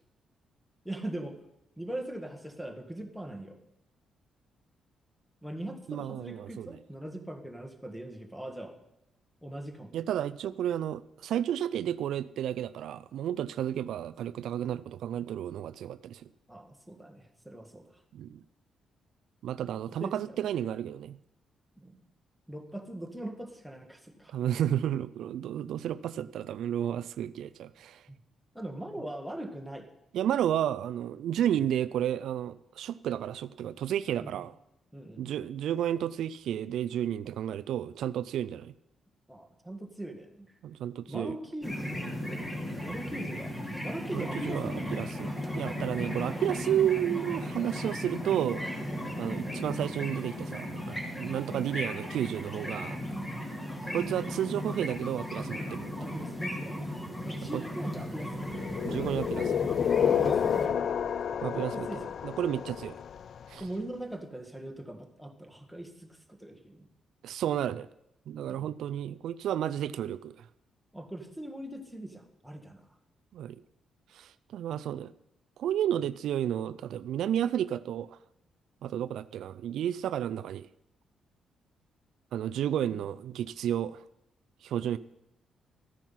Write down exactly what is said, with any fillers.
いや、でも、にばい速度で発射したらろくじゅっパーセントなんよ。まあ、に発とまあまあまあ、発する確率は そうね。ななじゅっパーセント かけるななじゅっパーセントでよんじゅうきゅうパーセント。あ、じゃあ、同じかも。いや、ただ一応これあの、最長射程でこれってだけだから、もうもっと近づけば火力高くなることを考えるとるのが強かったりする。あ、そうだね。それはそうだ。うん。まあ、ただあの、弾数って概念があるけどね。ろっ発、どっちもろっ発しかないのか、そっか。多分ど、どうせろっ発だったら多分ローはすぐ消えちゃう。あの、マロは悪くない。いや、マロは、あの、じゅうにんでこれ、あの、ショックだから、ショックというか突撃兵だから、うんうん。じゅう、じゅうごえん突撃兵でじゅうにんって考えると、ちゃんと強いんじゃない？あ、ちゃんと強いね。ちゃんとマロ強いよ。キュージ、マロキュージが、マロキュージはアピラスなの？はアピラス。いや、ただね、これアピラスの話をすると、あの、一番最初に出てきたさ、なんとかディネアのきゅうじゅうの方が、こいつは通常歩兵だけどアピラス持ってる。アピラス、本当だ。え、これじゅうごにんじゃアピラス。じゅうごにんアピラス。アピラスだ。アピラス持ってる。だからこれめっちゃ強い。森の中とかで車両とかあったら破壊し尽くすことができる。そうなるね。だから本当に、こいつはマジで強力。あ、これ普通に森で強いじゃん。ありだな。はい。ただまあそうね。こういうので強いの、例えば南アフリカと、あとどこだっけな、イギリスだかなんだかに、あのじゅうごえんの激強標準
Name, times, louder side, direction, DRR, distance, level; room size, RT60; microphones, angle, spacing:
voice 1, 0.8-1.3 1.8-3.6 5.4-8.7 9.4-10.0 16.5-17.9 20.0-20.4 21.8-22.0 22.5-24.3 28.1-28.2 28.5-29.9 34.2-34.4 34.9-35.3 39.3-40.5 41.1-42.1 42.8-45.1 49.0-49.4 56.0-56.8 57.2-58.5 59.9-60.9 61.4-62.1 63.6-66.9 70.9-72.9, right 1 dB, ahead, 6 dB, 1.5 m, -41 dB
voice 2, 5.9-6.8 9.9-16.3 18.1-18.4 19.4-21.2 24.3-28.0 30.1-34.5 35.2-38.7 40.6-41.4 44.1-45.3 45.5-48.6 49.2-53.0 53.9-56.2 57.5-57.6 58.8-59.6 61.4-61.9 62.2-62.9 63.5-63.6 67.2-67.9 68.3-70.5 73.3-73.6 74.1-75.1 75.6-78.2 78.8-80.7 82.3-84.0 84.6-85.0, right 10 dB, 80° right, 15 dB, 0.4 m, -32 dB
sound 1, 41.6-60.7, equal, 15° left, 2.5 m, -36 dB
sound 2, 58.5-63.4, left 8 dB, 55° left, 0.3 m, -29 dB
13.5 x 9.2 x 5.7 m, 0.83 s
cardioid pair, 135°, 0 cm